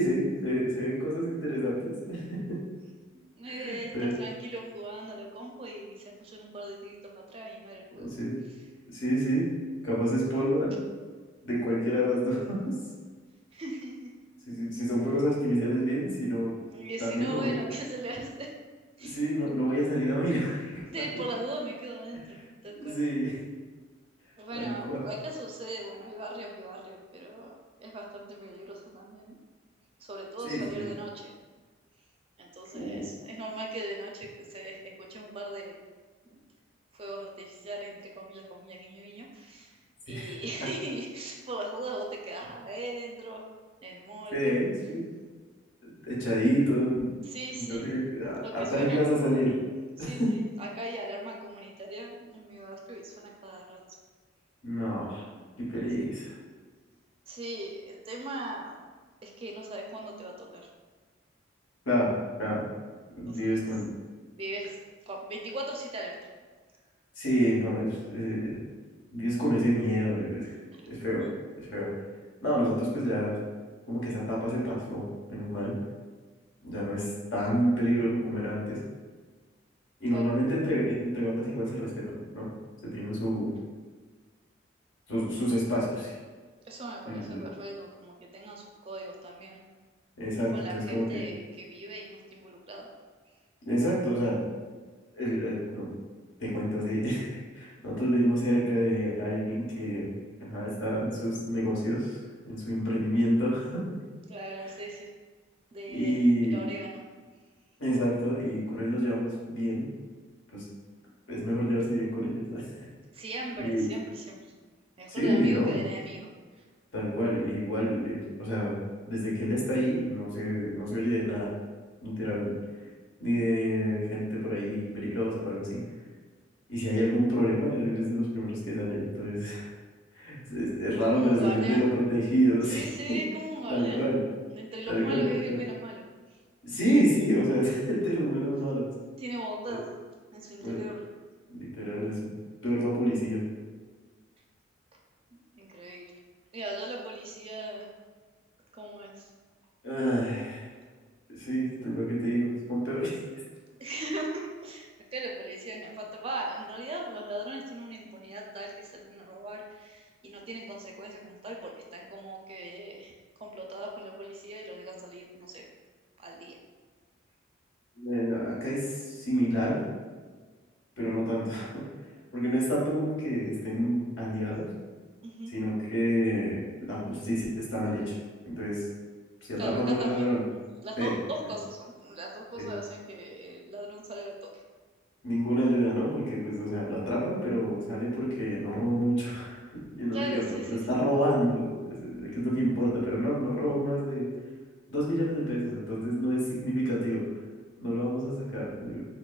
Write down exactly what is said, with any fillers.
Sí, se, se ven cosas interesantes. Eh, estar Pero, tranquilo jugando a la compu y se escuchan un par de tiritos atrás y muere el juego. sí, sí, sí. Capaz es pólvora de cualquiera de las dos. Si, si, si son fuegos artificiales, bien, si no, Y si también no, bueno, no. ¿qué se le hace? Sí, no, no voy a salir a mirar. Sí, por las dudas me quedo adentro. Toca. Sí, tal Bueno, cual. acá sucede, bueno, hay barrios y barrios, pero es bastante peligroso también. Sobre todo Sí, salir de sí. noche. Entonces, Uh, es normal que de noche se escuche un par de fuegos artificiales, entre comillas, comillas, guiño, guiño. sí. Y, por las dudas vos te quedás adentro, en modo. Sí, sí. Echadito. Sí, No sí, que, a- lo que ¿hasta qué vas a suena. salir? Sí, sí, acá hay alarma comunitaria en mi barrio y suena cada rato. No, qué pereza. Sí, el tema es que no sabes cuándo te va a tocar. Claro, claro. Vives Entonces, con. vives con veinticuatro siete alerta. Sí, no, es, eh, vives con ese miedo. Es, es feo, es feo. No, nosotros pues ya, como que esa etapa se pasó, menos mal. Ya no es tan peligroso como era antes. Y Claro. normalmente entre, entre bandas igual se respeta, ¿no? Se tienen su, sus, sus espacios. Eso me parece El- perfecto, como que tengan sus códigos también con exacto, la entonces como que, gente que vive y no está involucrada. exacto, o sea, el, el- no, te cuento así, nosotros vivimos cerca de alguien que ajá, está en sus negocios, en su emprendimiento, Claro, sí, sí. De el y orégano. exacto, y con él nos llevamos bien, pues es mejor llevarse bien con ellos. Siempre, Y siempre, siempre. Mejor el sí, amigo que el no, enemigo. tal cual, e igual, eh, o sea, desde que él está ahí, no se, no se oye de nada, literal, ni de gente por ahí peligrosa o algo así. Y si hay algún problema, él es de los primeros que salen. Entonces, es, es- es Es raro, como pero un se siente guardián. medio protegido, Sí, sí, sí, es como un tal guardián. cual, Entre los tal malos cual. es el menos malo. Sí, sí, o sea, es de los menos malos. Tiene bondad Eh, en su bueno, interior. literal, es peor la policía. Increíble. Y allá la policía, ¿cómo es? Ay, sí, lo que te digo, son peores. Acá la policía es nefasta. Va, en realidad los ladrones tienen una impunidad tal que salen a robar y no tienen consecuencias como tal porque están como que complotados con la policía y los dejan salir, no sé, al día. Eh, acá es similar, pero no tanto. Porque no es tanto como que estén aliados, Ujú. sino que la justicia está mal hecha. Entonces, si Claro, atrapan a acá un también. ladrón, Las dos, eh, dos cosas son. Las dos cosas eh, hacen que el ladrón salga al toque. ninguna ayuda, ¿no? Porque, pues, o sea, lo atrapan, pero sale porque no robó mucho. Y uno se Claro, queda, sí, pero sí, está sí. robando, es, es que es lo que importa, pero no, no robó más de dos millones de pesos, entonces no es significativo, no lo vamos a sacar.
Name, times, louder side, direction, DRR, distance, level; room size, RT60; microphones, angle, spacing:
voice 1, 0.0-2.4 3.4-4.1 8.0-8.4 8.9-9.5 9.8-10.8 11.4-12.8 14.5-16.5 17.0-17.7 19.0-21.2 22.7-23.4 24.5-25.0 30.4-30.9 32.7-33.0 40.1-40.3 44.3-45.1 46.0-47.1 47.5-49.5 50.0-50.3 54.6-55.3 55.6-56.3 61.8-62.1 62.4-62.6 63.2-63.9 67.1-68.6 69.1-70.5 70.9-71.2 71.6-71.9 72.4-73.4 73.9-75.7 76.6-78.8 80.0-82.5 82.9-83.5 85.1-86.2 87.0-87.4 90.2-91.2 93.7-94.5 95.1-95.9 96.4-100.1 100.4-103.8 105.9-106.6 107.8-109.8 110.5-110.7 111.3-112.6 113.6-113.8 115.1-115.8 116.9-118.8 119.0-121.5 122.0-122.5 123.2-125.8 126.7-129.7 130.1-133.2 133.7-134.2 134.9-135.6 136.7-138.9 139.7-139.8 140.6-140.9 141.5-142.2 142.6-143.4 149.8-150.7 151.4-153.2 168.0-169.8 171.0-171.8 172.3-174.7 175.5-178.2 178.4-178.8 179.5-180.4 181.0-181.1 182.6-182.7 185.2-194.3 194.9-197.2 197.8-199.0, equal, 85° left, -5 dB, 1.2 m, -28 dB
voice 2, 3.1-8.1 13.5-14.1 16.7-18.5 19.0-19.2 20.9-23.0 24.4-27.5 27.8-29.4 30.0-31.3 32.4-35.7 36.3-36.4 36.9-39.8 40.1-43.4 43.8-44.5 47.2-47.9 48.4-49.4 50.0-53.8 55.7-56.1 57.3-58.8 59.2-60.7 63.3-63.6 64.4-64.8 65.1-66.2 70.7-71.4 80.1-80.3 86.6-89.6 90.5-92.9 104.3-105.1 105.7-106.2 106.4-107.0 113.1-114.5 115.0-116.7 131.1-131.9 132.7-134.1 134.5-136.0 136.3-136.4 139.2-140.0 140.3-141.1 145.3-146.1 146.5-147.9 148.7-149.3 153.8-163.2 163.4-165.7 166.2-166.6 175.2-175.5 179.6-180.4 180.8-184.6 190.1-191.0, right 1 dB, 30° right, 1 dB, 0.4 m, -39 dB
5.9 x 2.1 x 2.3 m, 1.4 s
head